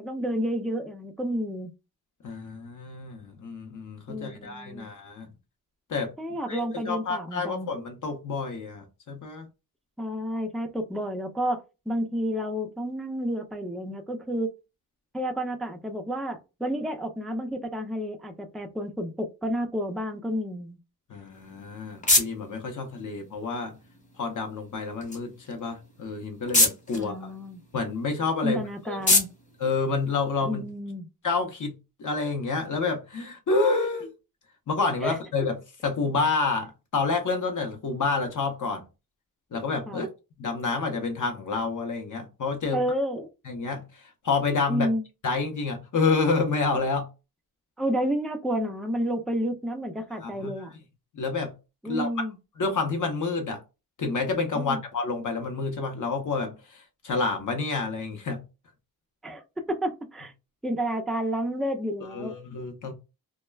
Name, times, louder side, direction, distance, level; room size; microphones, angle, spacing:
voice 1, 0.0-1.7 4.1-4.9 6.2-7.7 10.0-14.5 15.1-20.8 26.9-27.6 28.4-29.3 30.4-31.1 35.0-35.2 39.9-40.0 42.7-43.3 44.7-45.0 47.8-50.7 51.8-52.4 54.5-54.8 59.2-59.4 59.7-60.3 60.6-62.3, equal, ahead, 0.3 m, -30 dB
voice 2, 2.2-5.3 5.9-6.1 6.5-9.5 21.1-23.8 24.2-27.3 27.7-29.2 29.6-30.6 31.2-31.7 32.0-34.1 34.7-35.5 35.8-38.8 39.5-40.1 40.4-42.8 43.5-43.8 44.2-44.9 45.2-47.1 50.2-50.5 51.1-51.5 51.8-52.2 52.6-53.6 54.0-58.4 62.1-62.9, left 4 dB, 50° left, 0.7 m, -28 dB
sound 1, 21.3-30.7, left 2 dB, 20° left, 0.8 m, -30 dB
2.2 x 2.1 x 3.2 m
wide cardioid pair, 115°, 39 cm